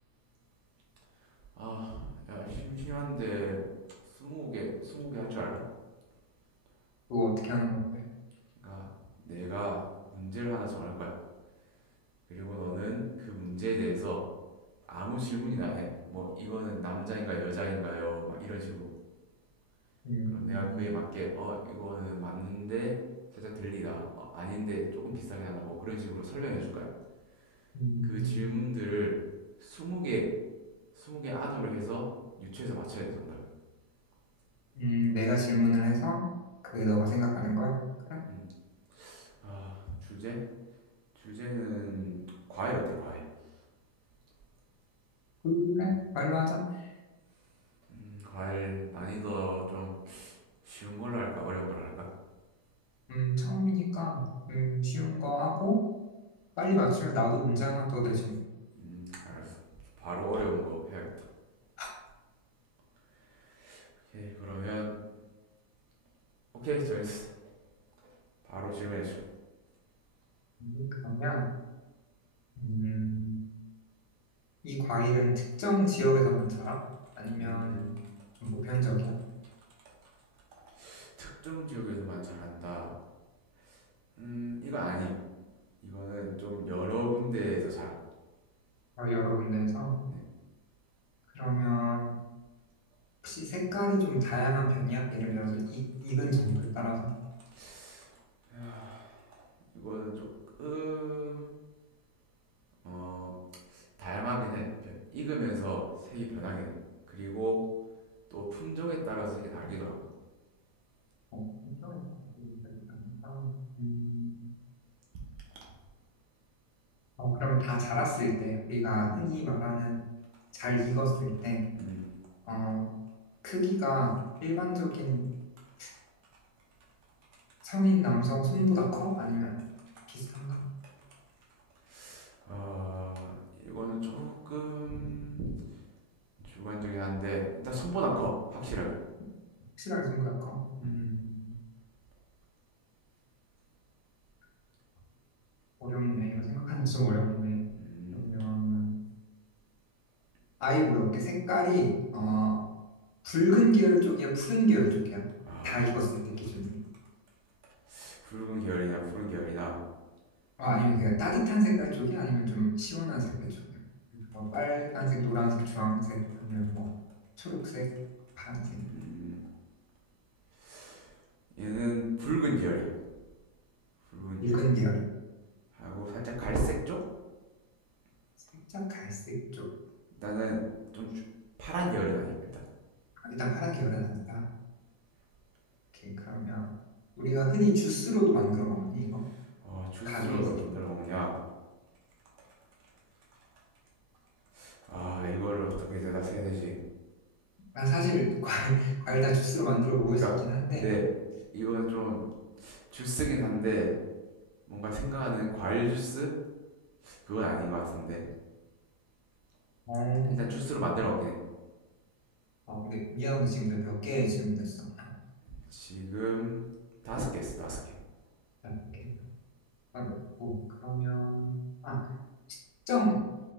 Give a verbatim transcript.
아, 야, 심심한데 스무 개, 스무 개 할 줄 알아? 그거 어떻게 하는 건데? 아, 내가 문제를 하나 정할 거야. 그리고 너는 그 문제에 대해서 아무 질문이나 해. 뭐 이거는 남자인가 여자인가요? 막 이런 식으로. 그럼 내가 그에 음, 맞게 어 이거는 맞는데 살짝 들리다. 어, 아닌데 조금 비슷하게 하다. 뭐 그런 식으로 설명해 줄 거야. 그 음, 질문들을 스무 개, 스무 개 안으로 해서 유추해서 맞춰야 돼 정답. 음, 내가 질문을 해서 그 너가 생각하는 걸? 그래? 음. 아, 주제? 주제는 과일 어때? 과일. 그래? 말로 하자. 음, 과일 난이도 좀 쉬운 걸로 할까? 어려운 걸로 할까? 음, 처음이니까 음, 쉬운 거 하고 빨리 맞추면 나도 문제 하나 더 되지 뭐. 음, 알았어. 바로 어려운 거 해야겠다. 오케이, 그러면 오케이, 정했어. 바로 질문해줘. 음, 그러면 음, 이 과일은 특정 지역에서만 자라? 아니면 음, 좀 보편적이야? 특정 지역에서만 자란다. 음, 이거 아니. 이거는 좀 여러 군데에서 자. 어, 여러 군데에서? 네. 그러면 혹시 색깔이 좀 다양한 편이야? 예를 들어서 익, 익은 정도에 따라서? 이거는 조금 어 다양하긴 해. 익으면서 색이 변하긴 해. 그리고 또 품종에 따라서 이게 다르더라고. 어, 음, 어, 그럼 다 자랐을 때, 우리가 흔히 말하는 잘 익었을 때, 음, 어, 크기가 일반적인 성인 남성 손보다 커? 아니면 비슷한가? 어 이거는 조금 주관적이긴 한데 일단 손보다 커 확실하게. 확실하게 손보다 커? 음, 어렵네. 이거 생각하는 게 좀 어렵네. 음, 그러면, 아예 물어볼게. 색깔이, 어, 붉은 계열 쪽이야? 푸른 계열 쪽이야? 다 아, 익었을 때 기준으로. 붉은 계열이나 푸른 계열이나. 어, 아니면 그냥 따뜻한 색깔 쪽이 아니면 좀 시원한 색깔 쪽이야? 뭐 빨간색, 노란색, 주황색, 아니면 뭐 초록색, 파란색. 음, 얘는 붉은 계열. 붉은 계열. 붉은 계열. 하고 살짝 갈색 쪽. 살짝 갈색 쪽. 나는 좀 주- 파란 계열이 아닙니다. 아, 일단 파란 계열은 아니다. 오케이, 그러면 우리가 흔히 주스로도 만들어 먹니 이거? 어, 주스로 가져서. 만들어 먹냐? 아, 이걸 어떻게 대답해야 되지? 난 사실 과일, 과일 다 주스로 만들어 먹을 수 있긴 그러니까, 한데 근데 이건 좀 주스긴 한데 뭔가 생각하는 과일 주스? 그건 아닌 것 같은데. 어, 일단 주스로 만들어 먹게. 어, 근데 미안한데 지금 몇 개 질문했어? 지금 다섯 개 했어, 다섯 개. 아, 오케이. 아, 뭐, 그러면 아 특정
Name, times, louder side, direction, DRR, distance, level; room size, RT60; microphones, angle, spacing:
voice 1, 1.6-3.6 4.1-5.6 8.6-8.9 9.3-9.8 10.1-11.1 12.3-14.2 14.9-18.9 20.3-23.0 23.3-26.9 28.0-29.2 29.6-30.3 31.0-32.1 32.4-33.5 38.3-38.4 39.0-40.4 41.2-42.2 42.5-43.3 47.9-50.4 50.7-52.1 58.8-59.6 60.0-61.1 63.4-64.9 66.5-67.3 68.4-69.2 77.3-77.9 80.8-83.0 83.7-83.8 84.2-85.1 85.8-87.9 90.1-90.2 97.5-98.1 98.5-99.2 99.8-100.3 100.6-101.5 102.8-103.3 103.7-106.7 107.1-107.6 108.3-110.0 119.0-119.3 121.8-122.0 131.9-135.8 136.4-139.0 140.8-140.9 147.8-148.3 152.2-152.4 155.5-155.9 157.9-159.8 168.8-169.4 170.6-171.2 171.6-172.9 174.1-174.6 175.7-177.0 180.2-180.6 180.9-181.2 181.6-182.6 189.2-191.4 194.5-196.8 200.1-200.3 200.7-201.0 201.5-202.2 202.6-204.0 204.7-206.3 207.0-208.3 210.0-211.4 215.7-216.7 217.0-218.0, right 1 dB, 70° right, -2 dB, 2.0 m, -35 dB
voice 2, 7.1-8.0 20.0-20.9 27.7-28.4 34.8-36.2 36.7-37.8 38.1-38.2 45.4-46.9 53.1-55.8 56.6-58.4 61.8-61.9 70.6-71.5 72.6-73.4 74.6-76.8 77.2-78.0 78.4-79.2 89.0-90.0 91.4-92.2 93.2-97.1 111.3-111.5 111.8-112.1 112.4-114.5 117.2-120.0 120.5-121.6 122.5-122.9 123.4-125.2 125.8-125.9 127.6-129.6 130.1-130.6 139.8-141.5 145.8-147.7 148.1-148.9 150.6-152.6 153.2-155.3 155.6-156.8 160.6-163.8 164.1-166.9 167.4-167.9 168.5-168.9 174.4-175.0 178.7-179.7 183.2-184.5 186.0-186.7 187.2-189.3 190.0-190.4 197.7-200.9 209.9-210.4 212.7-215.1 218.6-219.1 219.9-221.6 221.8-222.0 222.9-223.2, equal, 90° left, -1 dB, 2.5 m, -29 dB
7.1 x 3.1 x 2.3 m, 1.1 s
omnidirectional pair, 3.5 m